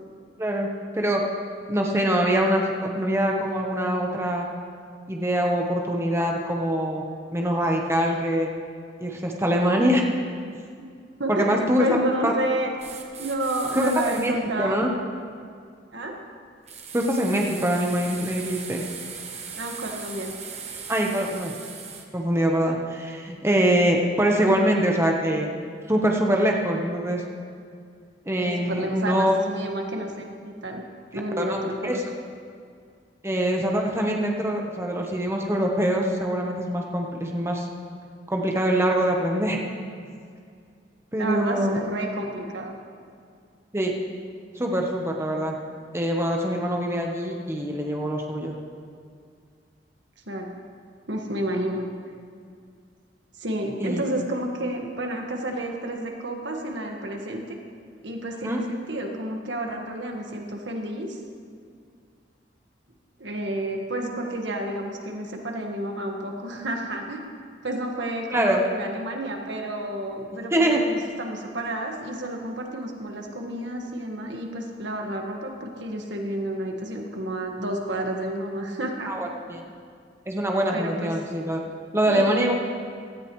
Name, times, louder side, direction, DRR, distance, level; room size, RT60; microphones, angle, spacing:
voice 1, 0.4-0.7 0.9-1.2 1.7-2.6 2.9-4.5 5.1-7.0 7.3-8.5 9.0-10.0 11.3-11.9 12.2-12.3 13.7-14.3 14.6-14.9 16.9-18.8 20.9-21.5 22.1-25.5 25.9-27.2 28.3-29.3 31.4-32.0 33.2-37.7 38.3-39.6 41.1-41.8 43.7-43.9 44.5-45.5 45.9-48.6 53.8-54.0 58.4-58.6 68.3-68.6 70.5-70.8 79.1-79.6 80.3-81.6 81.9-82.5, right 1 dB, 15° right, 0 dB, 1.0 m, -24 dB
voice 2, 11.2-12.7 13.2-15.0 15.9-16.2 19.5-20.3 28.4-30.8 31.1-32.0 41.1-42.7 50.3-50.5 51.1-51.9 53.4-57.6 58.0-61.2 63.2-67.2 67.6-79.1 80.7-81.1 82.1-82.5, right 1 dB, 80° right, 1 dB, 1.6 m, -30 dB
sound 1, 12.8-14.3 16.7-22.1, right 6 dB, 35° right, 1.2 m, -38 dB
17.0 x 13.5 x 3.2 m, 2.2 s
head